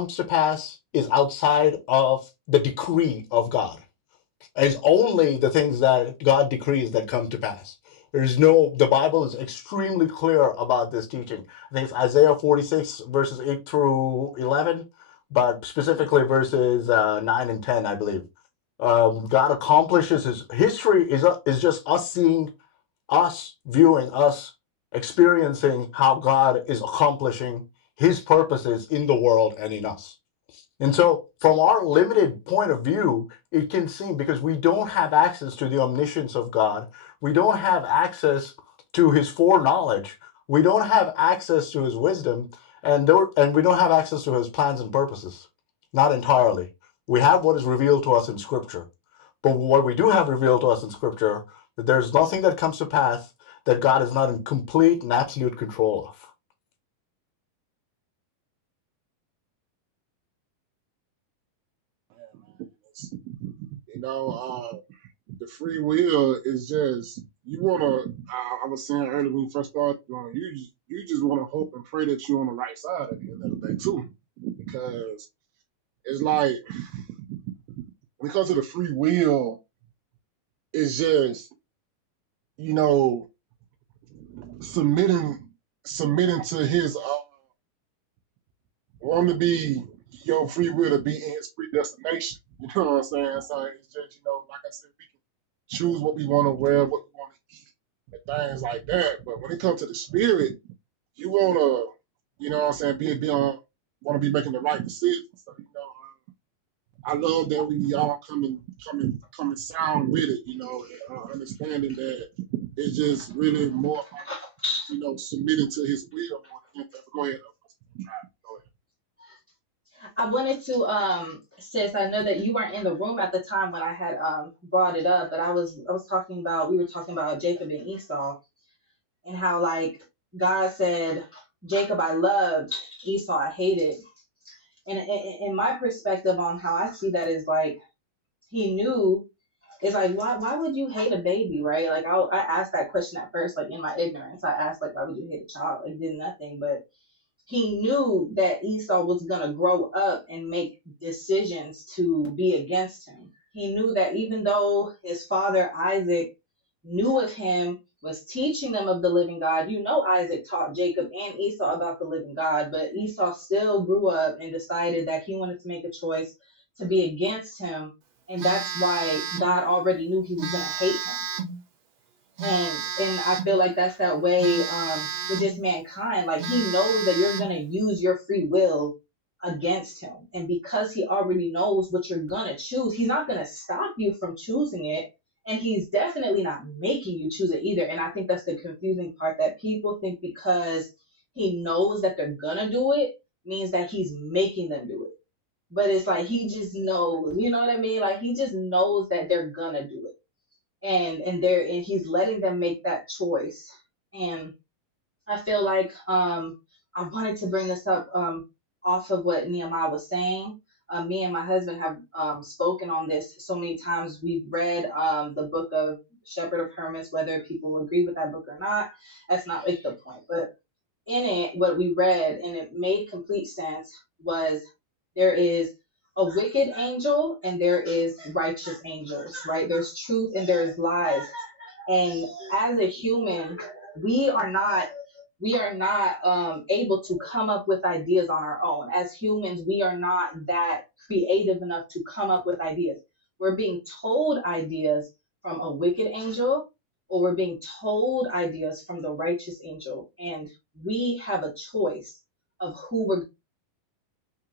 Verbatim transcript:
comes to pass is outside of the decree of God. It's only the things that God decrees that come to pass. There's no, the Bible is extremely clear about this teaching. I think it's Isaiah forty-six, verses eight through eleven, but specifically verses uh, nine and ten, I believe. Um, God accomplishes his history is, uh, is just us seeing, us viewing, us experiencing how God is accomplishing his purposes in the world and in us. And so from our limited point of view, it can seem, because we don't have access to the omniscience of God, we don't have access to his foreknowledge, we don't have access to his wisdom, and, there, and we don't have access to his plans and purposes. Not entirely. We have what is revealed to us in Scripture. But what we do have revealed to us in Scripture, that there's nothing that comes to pass that God is not in complete and absolute control of. You know, uh, the free will is just, you want to, I, I was saying earlier when we first started, you just, you just want to hope and pray that you're on the right side at the end of the day, too. Because it's like, when it comes to the free will, it's just, you know, submitting submitting to his, uh, want to be, your free will to be in his predestination. You know what I'm saying? So it's just, you know, like I said, we can choose what we want to wear, what we want to eat, and things like that. But when it comes to the spirit, you want to, you know what I'm saying, be, be on, want to be making the right decisions. So, you know, I love that we all coming, coming, coming sound with it, you know, uh, understanding that it's just really more, you know, submitting to his will. Go ahead. I wanted to, um, sis, I know that you weren't in the room at the time when I had um, brought it up, but I was I was talking about, we were talking about Jacob and Esau, and how, like, God said, Jacob I loved, Esau I hated. And in my perspective on how I see that is, like, he knew, it's like, why why would you hate a baby, right? Like, I, I asked that question at first, like, in my ignorance. I asked, like, why would you hate a child? Like, did nothing, but he knew that Esau was going to grow up and make decisions to be against him. He knew that even though his father Isaac knew of him, was teaching them of the living God, you know, Isaac taught Jacob and Esau about the living God, but Esau still grew up and decided that he wanted to make a choice to be against him. And that's why God already knew he was going to hate him. And and I feel like that's that way um, with just mankind. Like, he knows that you're going to use your free will against him. And because he already knows what you're going to choose, he's not going to stop you from choosing it. And he's definitely not making you choose it either. And I think that's the confusing part, that people think because he knows that they're going to do it means that he's making them do it. But it's like, he just knows, you know what I mean? Like, he just knows that they're going to do it. And and they're and he's letting them make that choice. And I feel like um, I wanted to bring this up um, off of what Nehemiah was saying. Uh, me and my husband have um, spoken on this so many times. We've read um, the book of Shepherd of Hermits, whether people agree with that book or not, that's not like the point. But in it, what we read, and it made complete sense, was there is a wicked angel and there is righteous angels, right? There's truth and there is lies. And as a human, we are not we are not um, able to come up with ideas on our own. As humans, we are not that creative enough to come up with ideas. We're being told ideas from a wicked angel, or we're being told ideas from the righteous angel. And we have a choice of who we're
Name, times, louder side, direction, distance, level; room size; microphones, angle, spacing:
voice 1, 0.0-3.8 4.6-7.7 8.1-14.8 15.3-18.2 18.8-22.5 23.1-24.5 24.9-27.6 28.0-30.1 30.8-33.3 33.5-38.5 38.9-40.2 40.5-42.5 42.8-45.4 45.9-46.7 47.1-48.8 49.4-51.4 51.8-53.3 53.7-56.1, left 10 dB, 80° left, 2.3 m, -21 dB
voice 2, 63.0-65.1 65.5-74.1 74.4-75.2 76.0-77.4 78.2-79.6 80.7-81.5 82.6-83.3 84.1-85.4 85.8-87.3 89.0-92.3 92.6-94.8 95.7-97.6 98.3-100.6 101.2-101.9 102.4-103.6 104.0-105.2 105.7-106.1 107.0-114.4 114.9-117.5 118.0-118.6, right 11 dB, 80° right, 2.2 m, -26 dB
voice 3, 114.3-114.9 119.2-119.4 120.0-128.3 129.2-130.0 130.3-134.0 134.4-134.6 134.9-137.7 138.5-139.2 139.8-146.8 147.5-150.7 151.0-153.3 153.5-156.3 156.8-157.7 158.0-166.3 166.8-167.9 168.3-171.2 172.4-178.9 179.4-185.1 185.4-190.9 191.3-193.1 193.4-195.1 195.7-200.1 200.8-203.8 204.1-204.5 205.3-206.5 206.9-208.4 208.8-210.5 210.9-216.0 216.2-220.5 221.1-224.6 225.1-225.7 226.1-240.8 241.1-242.9 243.4-245.0 245.4-246.6 247.1-250.5 250.8-252.0 252.6-253.2, equal, 10° right, 0.7 m, -26 dB
Telephone, 168.4-169.6 170.4-171.6 172.4-173.6 174.4-175.6 176.0-176.1 176.4-177.6, right 7 dB, 65° right, 1.7 m, -31 dB
5.7 x 2.4 x 2.8 m
omnidirectional pair, 4.1 m